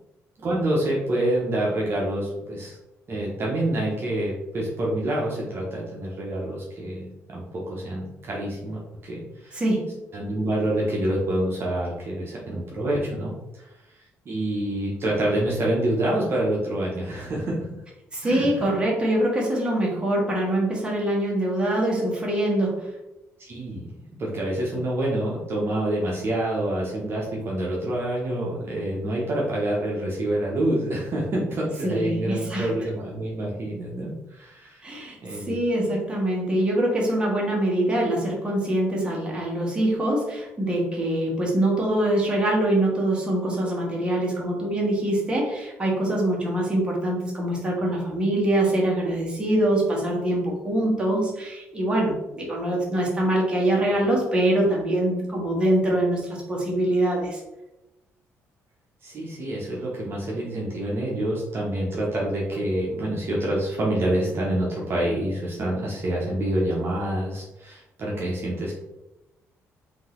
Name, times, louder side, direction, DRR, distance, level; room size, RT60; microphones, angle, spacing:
voice 1, 0.4-2.8 3.1-9.6 10.1-17.7 18.2-18.7 23.4-23.9 24.2-34.9 35.2-35.5 59.0-68.7, right 1 dB, 45° right, -4 dB, 0.9 m, -27 dB
voice 2, 9.5-10.0 18.1-22.9 31.8-32.7 34.8-57.4, right 1 dB, 20° right, -3 dB, 1.4 m, -24 dB
3.9 x 2.7 x 3.8 m, 0.96 s
cardioid pair, 110°, 5 cm